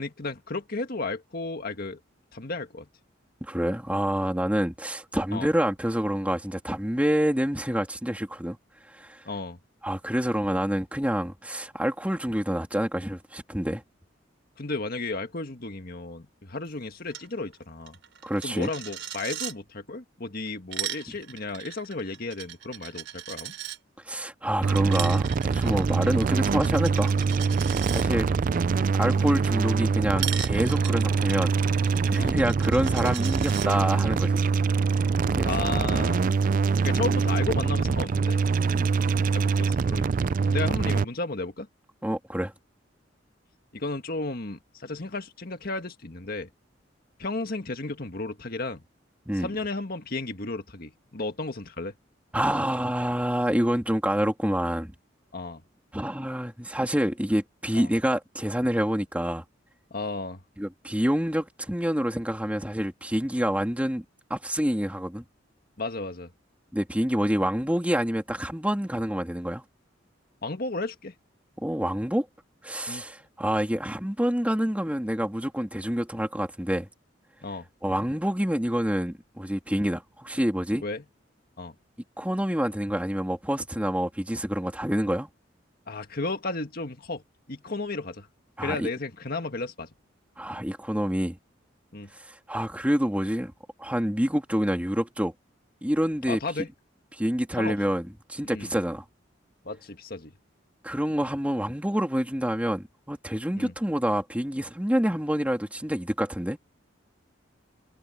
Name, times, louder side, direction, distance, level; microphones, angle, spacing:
voice 1, 0.0-2.0 2.3-2.9 5.3-5.5 9.3-9.6 14.6-18.0 18.4-23.5 26.0-26.2 28.0-28.1 28.5-28.6 32.2-32.3 35.4-36.3 36.8-38.4 39.3-40.1 40.5-41.7 43.7-46.5 47.2-48.8 49.3-51.9 55.3-55.6 57.7-57.9 59.9-60.4 65.8-66.3 70.4-71.1 72.9-73.0 77.4-77.7 80.8-81.0 81.6-81.8 85.9-87.2 87.5-88.3 88.6-89.9 91.9-92.1 96.3-96.7 97.6-97.8 98.5-98.7 99.6-100.3 103.5-103.7, left 3 dB, 50° left, 1.8 m, -33 dB
voice 2, 3.4-8.6 8.9-9.2 9.8-13.8 18.2-18.7 21.1-21.2 24.1-27.1 27.9-28.4 29.0-31.5 32.1-34.4 35.3-35.5 38.7-39.0 42.0-42.5 49.3-49.5 52.3-54.9 55.9-59.4 60.6-64.0 64.3-65.3 66.7-69.6 71.6-72.3 72.6-76.9 77.8-80.8 82.2-85.3 88.6-88.9 90.4-91.4 92.2-93.5 93.8-95.3 95.8-96.4 97.1-99.0 100.8-106.6, equal, 10° right, 2.8 m, -27 dB
Coin (dropping), 17.1-17.3 17.5-17.6 17.9-19.5 20.5-23.8 24.7-28.0 30.2-33.7, right 10 dB, 90° right, 3.6 m, -37 dB
sound 1, 24.6-41.0, right 5 dB, 45° right, 0.4 m, -24 dB
head